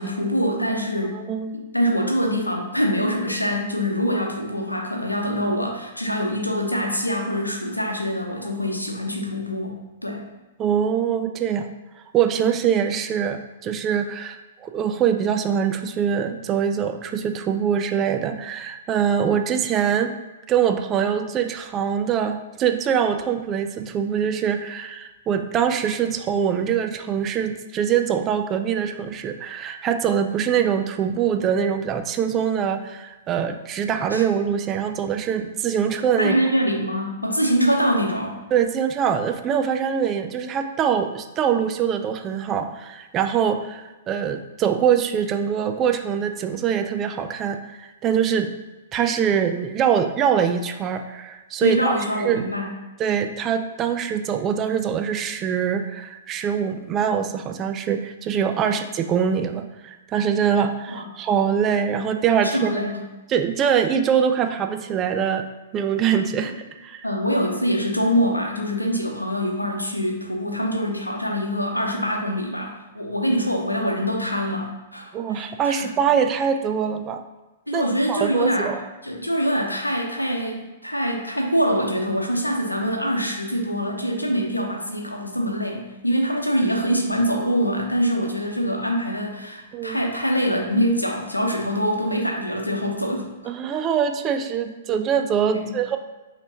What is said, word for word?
徒步，但是哦。但是我住的地方没有什么山，就是如果要徒步的话，可能要等到我至少有一周的假期啊，或者暑假之类的，我就会喜欢去徒步，对。哦，这样。我平时也是，就是会会比较喜欢出去走一走，出去徒步之类的。呃，我之前跟我朋友最长的最最让我痛苦的一次徒步，就是我当时是从我们这个城市直接走到隔壁的城市，还走的不是那种徒步的那种比较轻松的，呃，直达的那种路线，然后走的是自行车的那种。翻山越岭吗？哦，自行车道那种。对，自行车道，呃，没有翻山越岭，就是它道道路修得都很好，然后，呃，走过去整个过程的景色也特别好看，但就是它是绕绕了一圈儿，所以对，当绕一圈儿，我明时白。对，他当时走我当时走的是十十五 miles 好像是，就是有二十几公里了，当时真的哦。好累，然后第二天，是的。这这一周都快爬不起来的那种感觉。嗯，我有一次也是周末吧，就是跟几个朋友一块儿去徒步，他们就是挑战了一个二十八公里吧。我我跟你说，我回来我人都瘫了。哇，二十八也太多了吧，那你跑了对，我觉得就是有点儿多久？就就是有点儿太太太太过了，我觉得。我说下次咱们二十最多了，这个真没必要把自己搞得这么累。因为他们就是也很喜欢走路嘛，但是我觉得这个安排的太嗯。太累了，那个脚脚趾头都都没感觉了，最后走的。确实，走这走到最对。后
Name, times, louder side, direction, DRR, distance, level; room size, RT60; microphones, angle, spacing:
voice 1, 0.0-1.1 1.5-10.3 34.1-34.2 36.2-38.4 51.6-52.7 58.6-58.8 60.9-61.0 62.4-63.0 66.4-66.5 67.0-75.9 77.7-78.7 79.0-93.3 95.5-95.7, equal, 90° left, 1 dB, 0.8 m, -24 dB
voice 2, 1.1-1.6 10.6-11.7 12.1-20.1 20.5-36.3 38.5-48.5 48.9-52.0 52.2-52.5 53.0-62.7 63.3-65.4 65.7-67.0 75.1-77.2 77.7-78.8 89.7-90.0 93.5-96.0, right 8 dB, 25° right, 6 dB, 0.3 m, -23 dB
5.2 x 3.0 x 2.9 m, 1.1 s
figure-of-eight pair, 110°, 0 cm